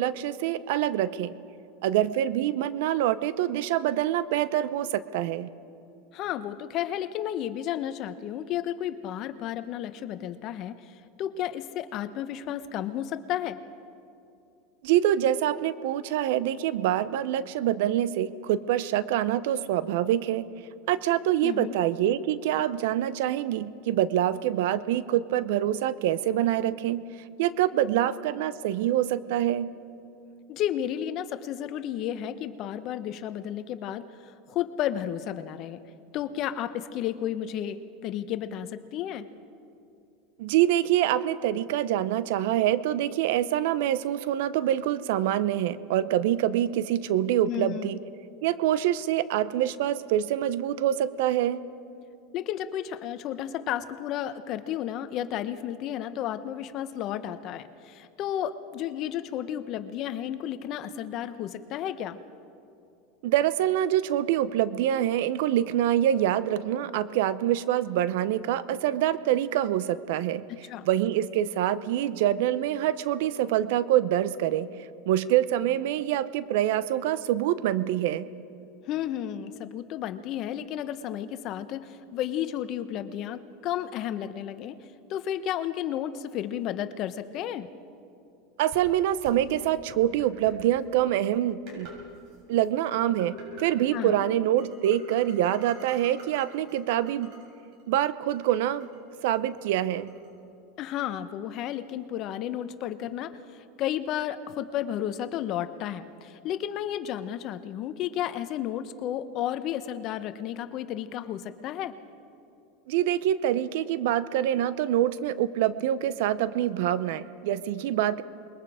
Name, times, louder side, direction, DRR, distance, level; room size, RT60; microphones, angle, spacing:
voice 1, 0.0-1.3 1.8-5.5 14.8-20.4 20.9-27.0 27.4-29.7 40.4-48.0 48.4-51.6 63.2-70.5 70.8-74.7 75.1-78.3 88.6-91.9 92.5-97.3 97.9-98.9 99.2-100.1 112.9-118.2, right 12 dB, 75° right, 16 dB, 0.7 m, -25 dB
voice 2, 6.1-13.6 21.4-21.8 30.5-35.8 36.1-39.3 47.5-48.0 52.3-62.2 70.5-70.8 78.9-84.8 85.1-87.7 93.9-94.2 100.8-111.9, left 11 dB, 45° left, 11 dB, 1.0 m, -32 dB
sound 1, 88.7-88.8 89.2-89.3 89.9-90.5 91.2-91.3 91.7-92.0 92.3-92.7 93.2-94.3 94.6-97.4 97.7-100.3, right 1 dB, 55° right, 7.6 m, -47 dB
27.5 x 21.5 x 5.0 m, 2.6 s
supercardioid pair, 130°, 0 cm